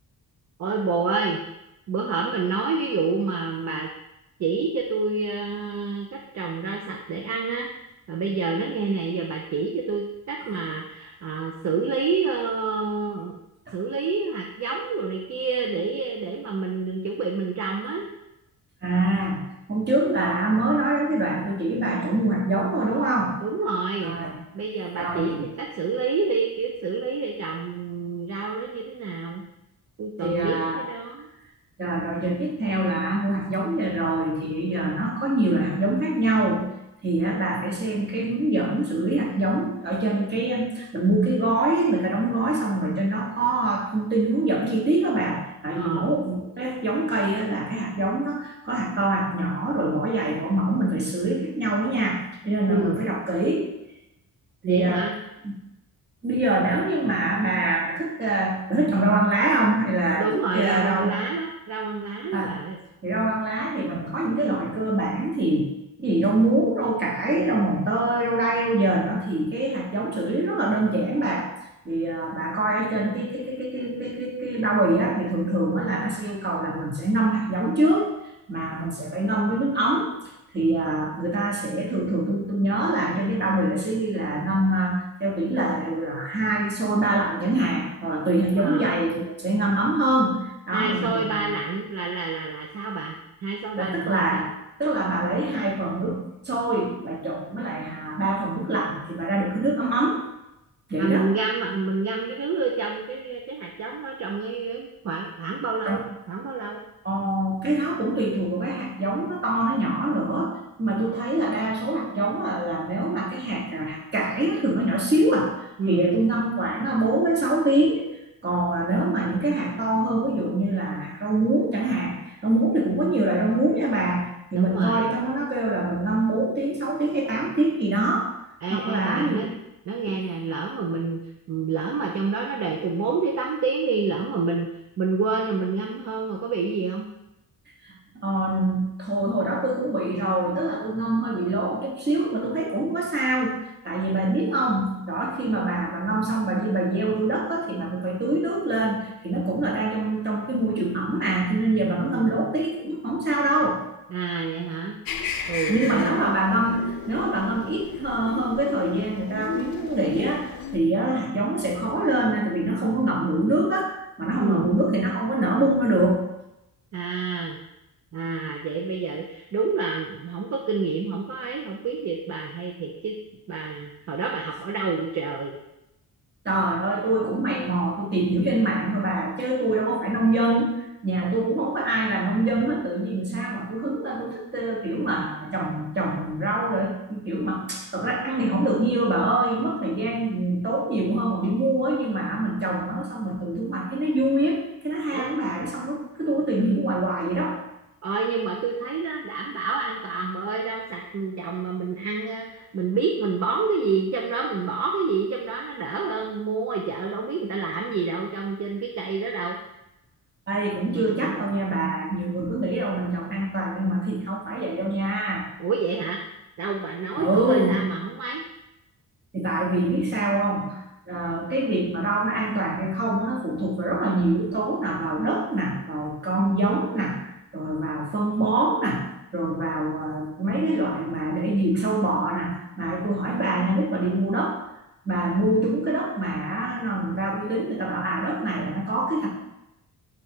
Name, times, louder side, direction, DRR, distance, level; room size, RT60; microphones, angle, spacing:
voice 1, 0.6-1.4 1.9-3.9 4.4-7.7 8.1-13.4 13.7-18.1 23.4-24.2 24.5-29.4 30.0-31.3 45.7-46.1 52.7-53.0 54.6-55.1 60.2-62.8 88.5-88.9 90.7-94.4 101.0-106.0 106.3-106.8 115.8-116.1 124.5-125.1 128.6-129.5 129.9-131.2 131.5-134.7 135.0-137.1 151.8-152.5 154.1-155.0 155.5-156.2 164.4-164.7 166.9-167.6 168.1-173.2 173.5-175.6 195.1-195.3 198.0-209.6 210.9-212.0 215.6-216.2 216.6-218.4, right 4 dB, 45° right, 1 dB, 0.5 m, -28 dB
voice 2, 18.8-19.4 19.7-23.4 24.0-24.4 25.0-25.5 30.2-30.8 31.8-36.7 37.0-53.7 54.7-55.0 55.4-55.5 56.2-60.3 60.5-61.2 62.3-62.6 63.0-65.7 66.0-71.5 71.8-78.1 78.5-80.1 80.5-91.5 93.8-94.5 94.8-100.2 100.9-101.3 105.8-106.0 107.0-110.5 110.8-115.5 115.9-118.0 118.4-128.3 128.7-129.5 130.0-130.1 137.8-153.8 155.7-166.2 176.4-180.7 181.0-197.6 210.5-215.5 217.1-217.9 219.3-227.2 227.5-229.1 229.3-234.6 235.1-239.3, right 2 dB, 30° right, -1 dB, 1.0 m, -24 dB
Khatmandu Palace Pigeons, 155.1-160.8, left 7 dB, 70° left, 0.5 m, -33 dB
4.6 x 2.5 x 4.4 m, 0.87 s
wide cardioid pair, 125°, 37 cm